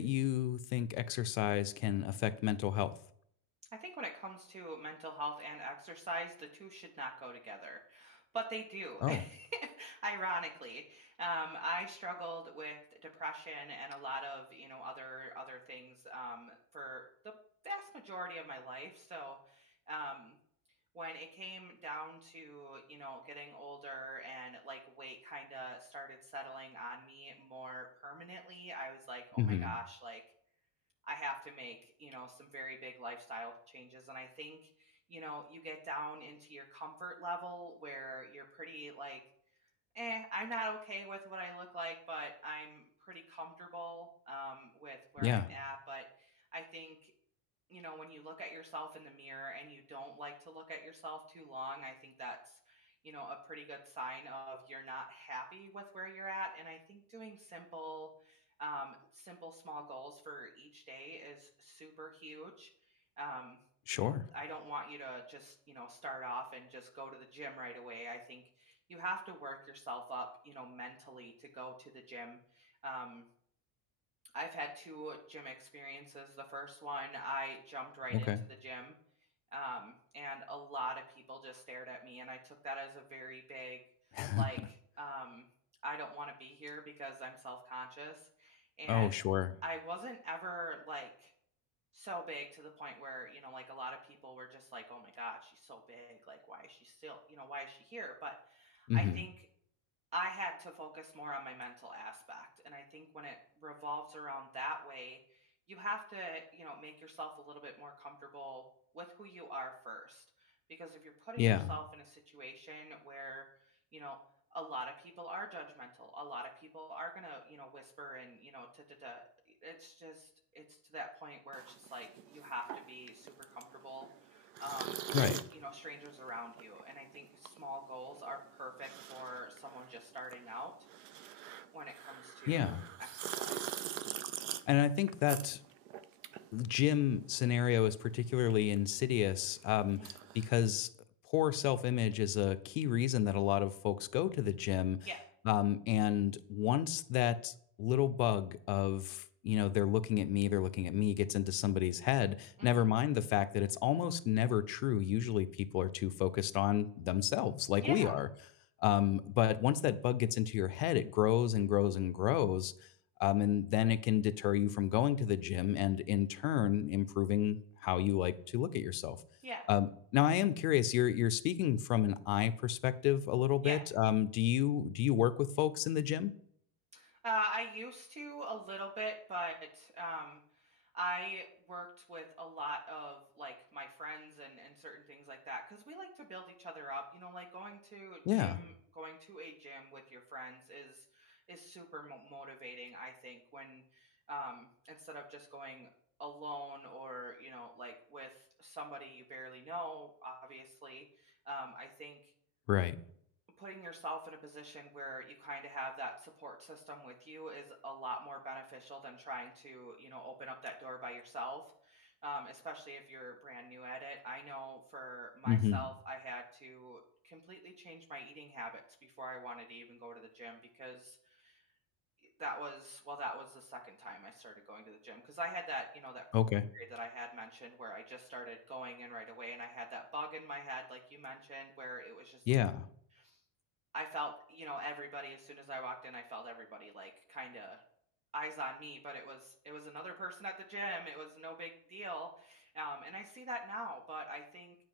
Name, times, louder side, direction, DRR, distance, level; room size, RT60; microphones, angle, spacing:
voice 1, 0.0-2.9 9.0-9.2 29.4-29.7 45.2-45.5 63.9-64.3 78.3-78.4 84.2-84.4 88.9-89.5 98.9-99.2 111.4-111.7 125.1-125.4 132.5-132.8 134.7-135.6 136.5-140.9 141.3-145.0 145.4-147.5 147.8-158.3 158.8-162.7 163.2-169.2 169.7-176.3 188.3-188.6 202.7-203.0 215.5-215.8 226.3-226.7 232.5-232.8, left 12 dB, 70° left, 13 dB, 0.8 m, -31 dB
voice 2, 3.7-17.3 17.6-20.4 20.9-30.2 31.1-39.2 39.9-47.1 47.7-62.7 63.2-63.6 64.0-64.1 64.3-73.2 74.3-78.3 78.6-78.9 79.5-83.8 84.1-85.5 85.8-89.1 89.6-91.3 91.9-99.3 100.1-108.6 108.9-113.5 113.9-114.2 114.5-119.2 119.6-125.3 125.5-130.7 131.1-131.3 131.7-133.8 139.8-140.1 145.1-145.2 152.6-152.9 157.8-158.2 169.4-169.7 173.6-173.8 176.9-195.9 196.2-202.2 203.6-221.6 222.4-226.3 226.7-232.4 233.2-233.4 233.9-237.8 238.3-244.7, right 1 dB, 15° right, 5 dB, 0.3 m, -44 dB
sound 1, 121.5-137.3 137.6-140.5, right 11 dB, 65° right, 0.8 m, -44 dB
9.5 x 4.8 x 7.7 m, 0.63 s
cardioid pair, 175°, 47 cm